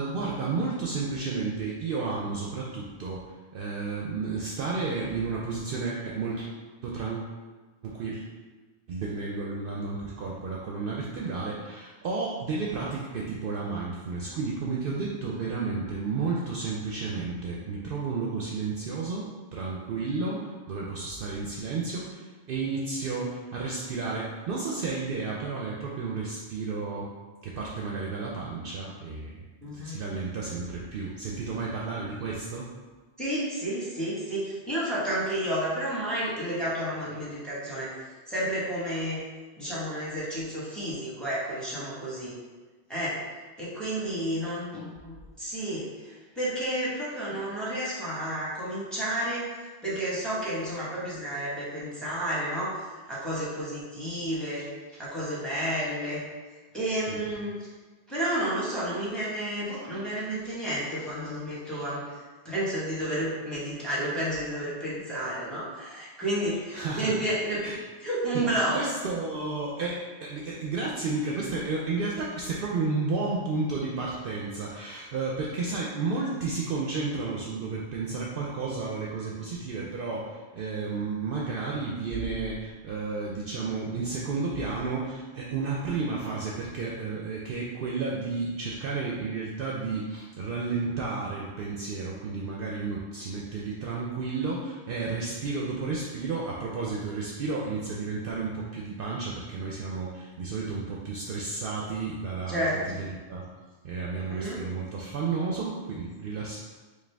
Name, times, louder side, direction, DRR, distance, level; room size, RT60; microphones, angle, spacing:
voice 1, 0.0-6.5 6.8-7.3 7.8-8.3 8.9-27.1 27.4-29.4 29.7-32.7 57.1-57.3 66.7-67.1 67.6-67.8 68.3-103.5 103.8-106.6, right 4 dB, 65° right, -3 dB, 0.7 m, -32 dB
voice 2, 29.6-30.0 32.0-32.1 33.2-39.2 39.6-42.3 42.9-43.2 43.6-49.6 49.8-54.7 54.9-56.2 56.7-57.7 58.1-62.0 62.4-67.6 68.0-68.8 102.5-103.0 104.2-104.6, right 1 dB, ahead, -7 dB, 1.1 m, -31 dB
4.9 x 2.3 x 3.3 m, 1.3 s
omnidirectional pair, 1.1 m